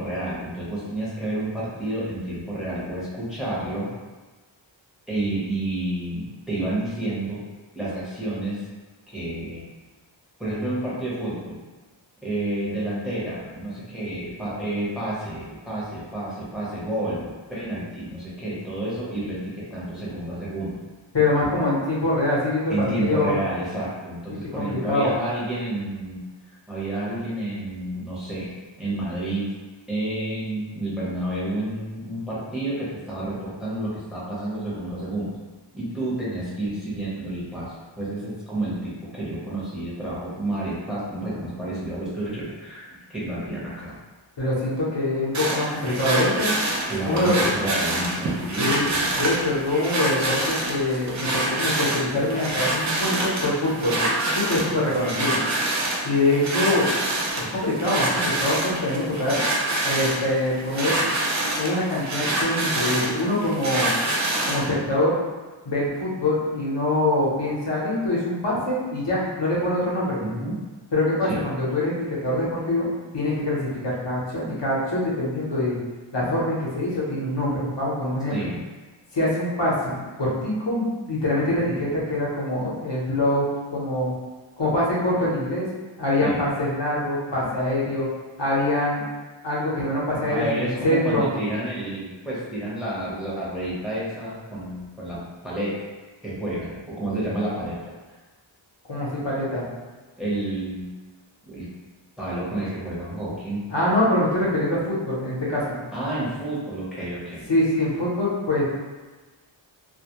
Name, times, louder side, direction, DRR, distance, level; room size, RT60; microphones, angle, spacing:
voice 1, 0.0-3.9 5.1-7.4 7.7-8.6 9.1-9.7 10.4-11.6 12.2-20.8 22.7-26.2 26.7-28.5 28.8-29.5 29.9-35.4 35.7-44.0 46.9-49.1 70.2-70.6 71.2-71.5 78.3-78.6 86.2-86.5 90.3-95.8 96.2-97.8 100.2-100.9 101.5-101.7 102.2-103.7 105.9-107.5, right 1 dB, ahead, -8 dB, 0.7 m, -30 dB
voice 2, 21.1-23.3 24.5-25.1 44.4-46.5 47.0-47.5 48.6-54.0 54.3-55.3 56.0-56.9 57.4-59.5 59.8-61.0 61.6-63.9 64.4-65.2 65.7-70.2 70.9-75.8 76.1-78.4 79.1-84.1 84.6-85.7 86.0-88.1 88.4-89.0 89.4-91.3 98.9-99.7 103.7-105.8 107.5-108.6, left 1 dB, 60° left, -6 dB, 0.7 m, -24 dB
sound 1, 45.3-64.7, right 1 dB, 40° right, 0.4 m, -26 dB
2.2 x 2.0 x 2.8 m, 1.3 s
wide cardioid pair, 55°, 47 cm